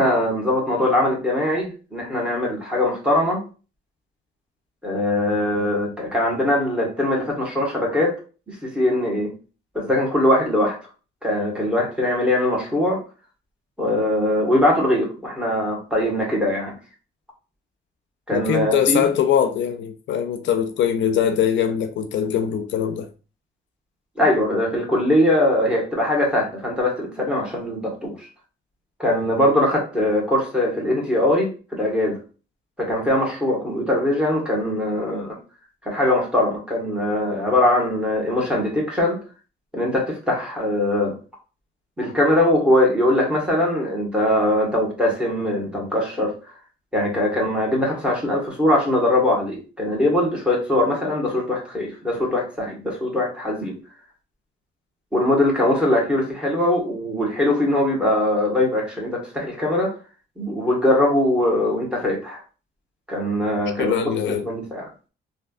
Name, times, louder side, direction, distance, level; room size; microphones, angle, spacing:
voice 1, 0.0-3.4 4.8-8.2 8.5-9.3 9.7-10.8 11.2-13.0 13.8-16.7 18.3-19.1 24.2-28.3 29.0-32.2 32.8-35.4 35.8-39.2 39.7-41.1 42.0-46.3 46.9-53.8 55.1-60.0 60.4-62.4 63.1-64.0 64.3-64.9, left 1 dB, 5° right, 1.5 m, -21 dB
voice 2, 18.3-23.1 63.8-64.5, left 9 dB, 70° left, 0.4 m, -22 dB
3.2 x 2.6 x 2.5 m
cardioid pair, 90°, 20 cm